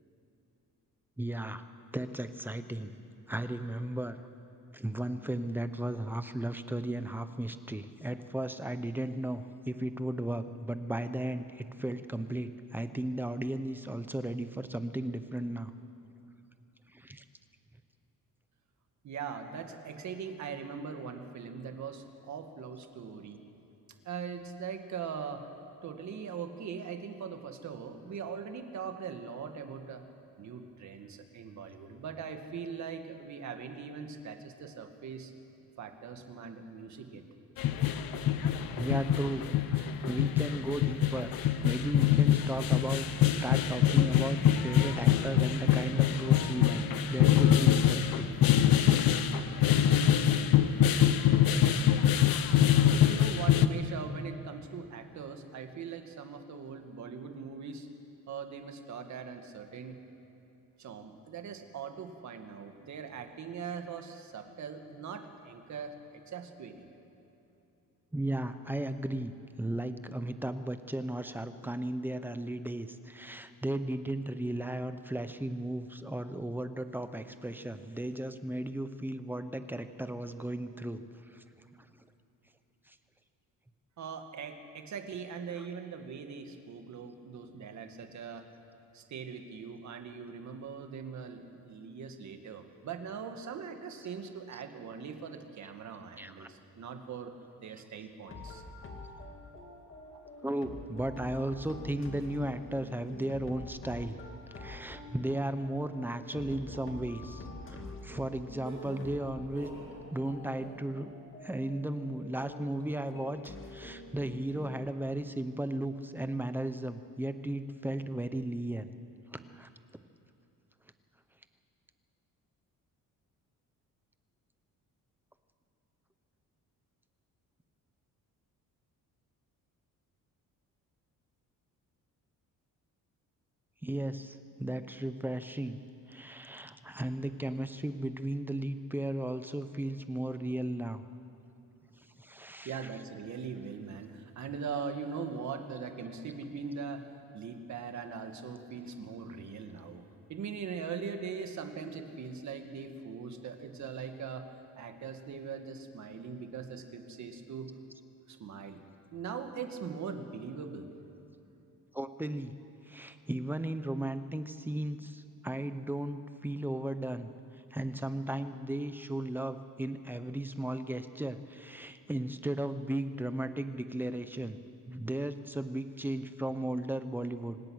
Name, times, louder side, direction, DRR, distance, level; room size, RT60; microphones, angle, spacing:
voice 1, 1.2-1.6 1.9-2.9 3.3-4.2 4.7-15.7 16.9-17.2 38.8-48.3 48.7-49.1 49.3-49.5 68.1-81.4 82.9-83.0 96.2-96.5 100.4-104.2 104.6-109.7 110.1-111.1 111.4-118.9 119.3-119.7 133.8-135.8 136.1-141.0 141.9-142.9 161.9-162.5 162.9-174.6 174.9-177.6, right 1 dB, 5° right, 10 dB, 0.7 m, -35 dB
voice 2, 19.0-23.4 24.0-25.5 25.8-30.1 30.4-35.3 35.8-37.2 53.0-57.9 58.3-60.0 60.8-66.9 84.0-88.5 88.9-97.3 97.6-98.6 100.1-100.2 142.6-147.1 147.3-150.0 150.3-154.5 154.8-157.7 158.3-158.8 159.1-160.9, right 6 dB, 55° right, 6 dB, 1.8 m, -41 dB
sound 1, 37.6-53.7, left 10 dB, 85° left, 1.0 m, -25 dB
sound 2, 98.2-114.9, left 2 dB, 35° left, 2.2 m, -47 dB
sound 3, 108.6-110.0 110.3-110.8, right 2 dB, 35° right, 6.4 m, -46 dB
25.5 x 17.0 x 6.3 m, 2.8 s
cardioid pair, 140°, 34 cm